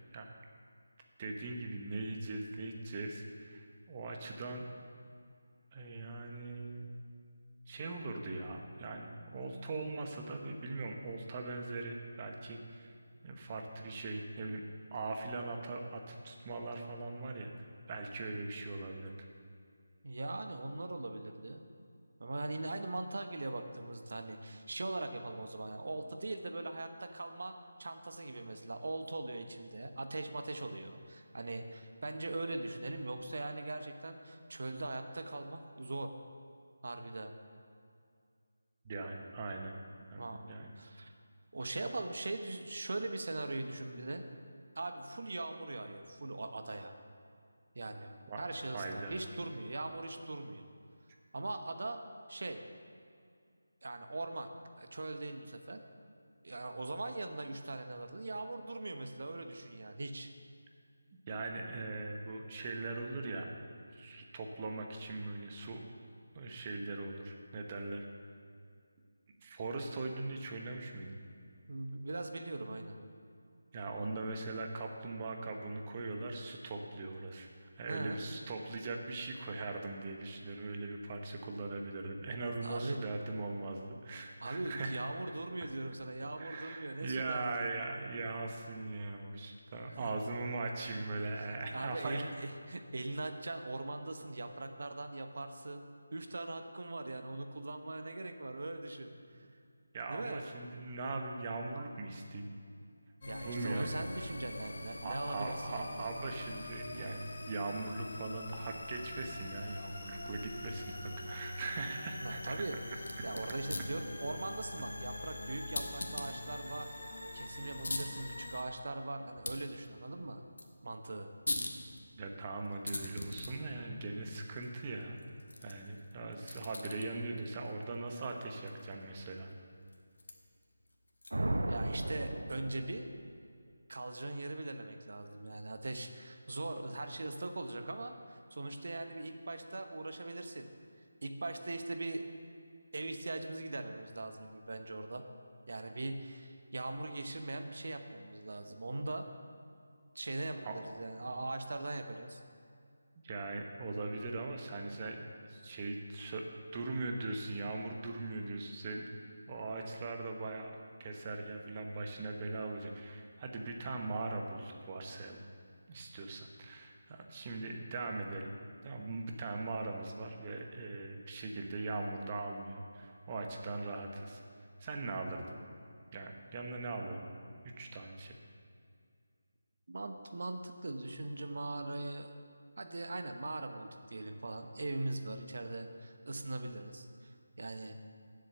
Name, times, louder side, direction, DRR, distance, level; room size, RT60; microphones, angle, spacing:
voice 1, 1.2-4.6 5.7-6.9 7.7-12.9 13.2-14.6 14.9-17.5 17.9-19.2 38.8-39.8 40.1-40.7 48.3-49.2 61.3-63.5 63.9-65.8 66.3-68.0 69.4-71.2 73.7-85.0 86.4-92.2 99.9-102.5 103.4-103.9 105.0-112.6 122.2-125.2 125.6-129.5 150.6-150.8 153.2-156.4 156.7-159.0 159.5-165.4 165.9-168.6 168.8-174.4 174.8-175.6 176.1-177.3 177.6-178.3, right 3 dB, 25° right, 3 dB, 0.9 m, -40 dB
voice 2, 20.0-21.6 22.2-27.5 27.8-36.1 36.8-37.3 40.2-41.1 41.5-44.2 44.8-46.9 47.7-50.6 51.3-52.0 52.3-52.6 53.8-54.5 54.8-55.8 56.4-60.3 71.7-73.0 77.9-78.2 82.6-83.0 84.4-87.8 89.9-90.1 91.4-91.5 91.7-95.8 96.1-99.5 100.1-100.5 103.3-106.1 112.2-116.9 117.3-120.4 120.8-121.3 131.7-133.1 133.9-140.7 141.2-142.2 142.9-145.2 145.7-149.3 150.1-152.4 179.9-182.3 182.8-188.0, right 2 dB, 60° right, 6 dB, 0.9 m, -40 dB
sound 1, 103.2-118.6, left 1 dB, 50° left, 1.7 m, -45 dB
sound 2, 112.9-131.6, left 2 dB, 85° left, 1.3 m, -45 dB
sound 3, 131.3-133.3, right 1 dB, 90° right, 0.7 m, -35 dB
10.0 x 7.6 x 6.8 m, 2.3 s
figure-of-eight pair, 170°, 0 cm